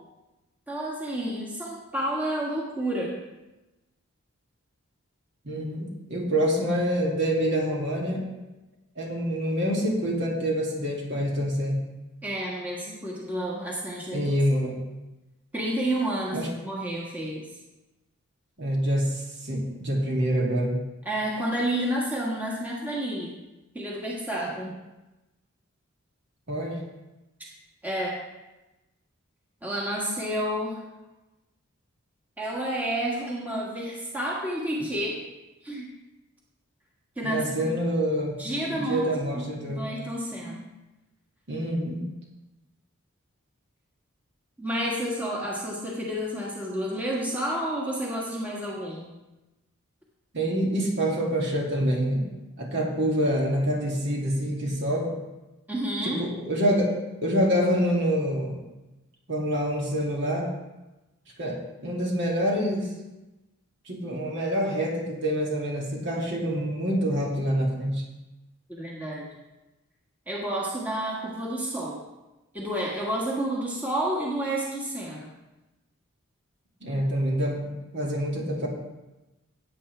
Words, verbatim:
Então, assim, São Paulo é a loucura. Uhum. E o próximo é da Emília-Romagna. É no, no mesmo circuito onde teve acidente com a Ayrton Senna, É, no mesmo circuito do acidente do em Ayrton Senna. Imola. trinta e um anos que Acho ele morreu, fez. que é dia, ci- dia primeiro agora. É, quando a Lily nasceu, no nascimento da Lily, filha do Verstappen. Olha, É, ela nasceu. Ela é uma Verstappen Piquet, que nasceu nasceu no no dia da dia da morte morte do do Ayrton Senna. Uhum. Mas eu só- as suas preferidas são essas duas mesmo, só ou você gosta de mais algum? Tem Spa-Francorchamps também, né? Aquela curva na cada descida, assim, que sobe. Uhum. Tipo, eu, joga, eu jogava no, no Fórmula um no celular. Acho que é uma das melhores, tipo, uma melhor reta que tem mais ou menos assim. O carro chega muito rápido lá na frente. De verdade. Eu gosto da curva do Sol. E do, E- eu gosto da curva do Sol e do S de Senna. É, também dá pra fazer muita tanta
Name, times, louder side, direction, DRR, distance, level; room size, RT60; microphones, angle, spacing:
voice 1, 0.7-3.2 12.2-14.2 15.5-16.4 16.6-17.4 21.0-23.3 23.7-24.7 27.8-28.2 29.6-30.8 32.4-35.2 35.6-35.9 37.2-37.7 38.4-39.0 39.3-40.6 44.6-49.1 55.7-56.2 68.7-69.3 70.3-72.0 72.5-75.3, right 1 dB, 10° right, -4 dB, 1.6 m, -30 dB
voice 2, 5.4-8.2 9.0-11.8 14.1-14.8 16.3-16.5 18.6-20.8 26.5-26.8 37.2-38.4 38.7-39.9 40.4-40.5 41.5-42.1 50.3-52.3 52.6-55.2 56.0-56.9 57.2-58.6 59.3-60.5 61.4-62.9 63.9-68.0 76.8-77.7 77.9-78.7, equal, 55° right, -2 dB, 2.6 m, -26 dB
15.0 x 8.9 x 3.4 m, 1.0 s
head